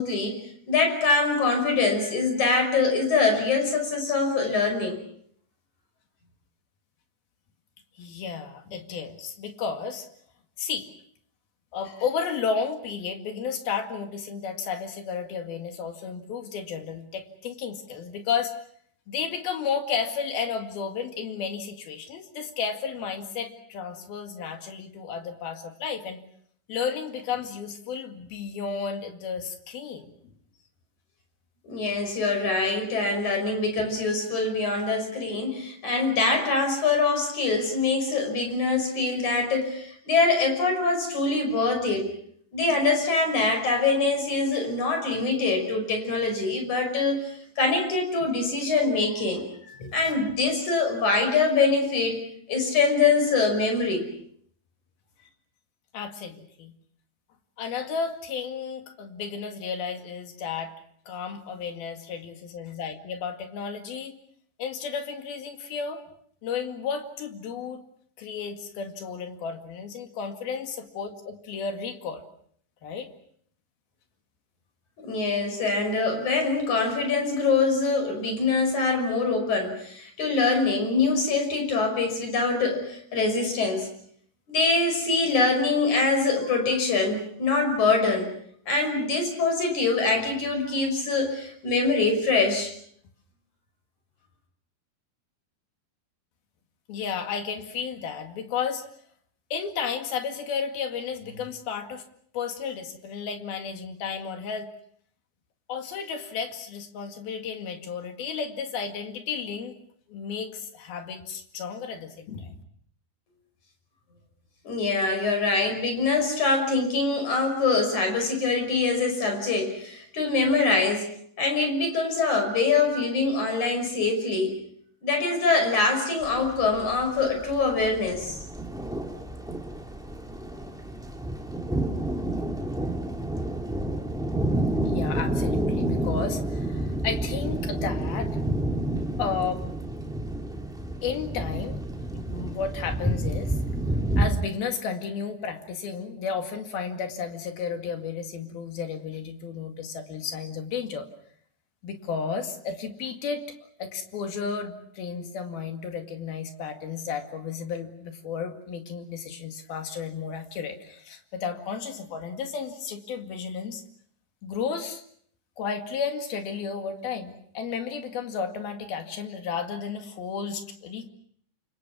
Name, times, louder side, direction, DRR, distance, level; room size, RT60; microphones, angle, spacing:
voice 1, 0.0-5.0 31.6-42.0 42.5-52.2 52.5-54.1 75.0-83.9 84.5-88.3 88.7-92.7 114.6-124.5 125.0-128.4, left 3 dB, 45° left, 5 dB, 6.8 m, -24 dB
voice 2, 8.0-10.1 10.6-10.9 11.7-18.6 19.1-26.2 26.7-30.1 55.9-56.7 57.6-60.7 61.1-64.2 64.6-66.0 66.4-67.8 68.2-72.2 72.8-73.1 96.9-98.9 99.5-102.1 102.3-104.7 105.7-109.7 110.1-112.6 134.9-138.4 139.2-139.6 141.0-141.8 142.1-143.5 144.2-151.1 151.8-153.5 153.8-163.8 164.4-165.0 165.6-171.1, left 6 dB, 60° left, 6 dB, 3.8 m, -33 dB
sound 1, 126.2-144.3, right 1 dB, ahead, 2.2 m, -29 dB
29.0 x 26.0 x 6.1 m, 0.63 s
omnidirectional pair, 5.0 m